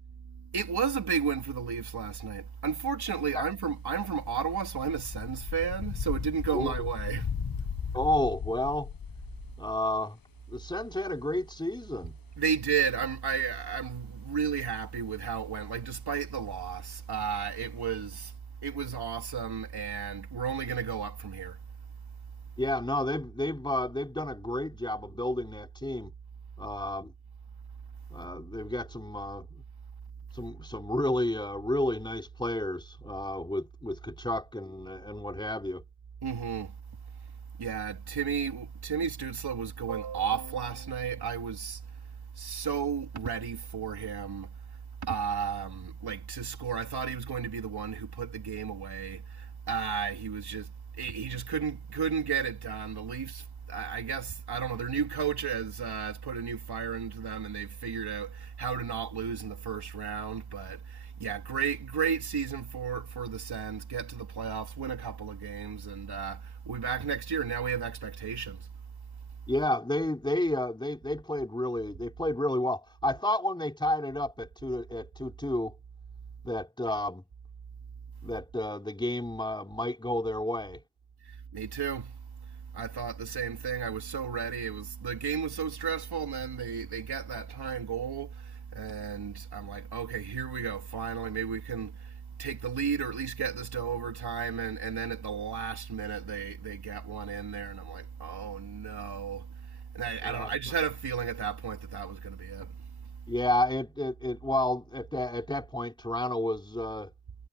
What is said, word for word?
It was a big win for the Leafs last night. Unfortunately, I'm from I'm from Ottawa, so I'm a Sens fan, so it didn't go oh. my way. Oh, well, uh, the Sens had a great season. They did. I'm I I'm really happy with how it went. Like, despite the loss, uh, it was it was awesome, and we're only going to go up from here. Yeah, no, they've they've uh, they've done a great job of building that team. Um, uh, they've got some. Uh, Some some really uh, really nice players uh, with with Tkachuk and and what have you. Mm-hmm. Yeah, Timmy Timmy Stützle was going off last night. I was so ready for him, um, like to score. I thought he was going to be the one who put the game away. Uh, he was just he just couldn't couldn't get it done. The Leafs, I guess, I don't know, their new coach has, uh, has put a new fire into them, and they've figured out how to not lose in the first round. But, yeah, great great season for, for the Sens. Get to the playoffs, win a couple of games, and uh, we'll be back next year. Now we have expectations. Yeah, they they uh, they they played really they played really well. I thought when they tied it up at two at two two that um, that uh, the game uh, might go their way. Me too. I thought the same thing. I was so ready. It was the game was so stressful, and then they, they get that tying goal, and I'm like, okay, here we go. Finally, maybe we can take the lead or at least get this to overtime, and, and then at the last minute they, they get one in there, and I'm like, oh no. And I, I don't know. I just had a feeling at that point that that was going to be it. Yeah, it, it, it well at that at that point Toronto was uh,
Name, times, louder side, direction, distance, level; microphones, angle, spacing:
voice 1, 0.4-7.3 12.4-18.3 18.6-21.6 36.2-36.8 37.6-41.8 42.3-44.6 45.0-68.7 81.3-82.2 82.7-102.8, right 7 dB, 70° right, 3.8 m, -33 dB
sound 1, 3.7-9.7 10.2-10.3, left 8 dB, 60° left, 1.4 m, -37 dB
voice 2, 7.9-8.9 9.6-10.2 10.5-12.2 22.6-26.1 26.6-27.1 28.1-29.6 30.3-35.8 69.5-75.8 76.4-77.3 78.2-80.8 100.2-100.5 103.3-107.1, left 1 dB, 10° left, 4.0 m, -31 dB
wide cardioid pair, 125°, 40 cm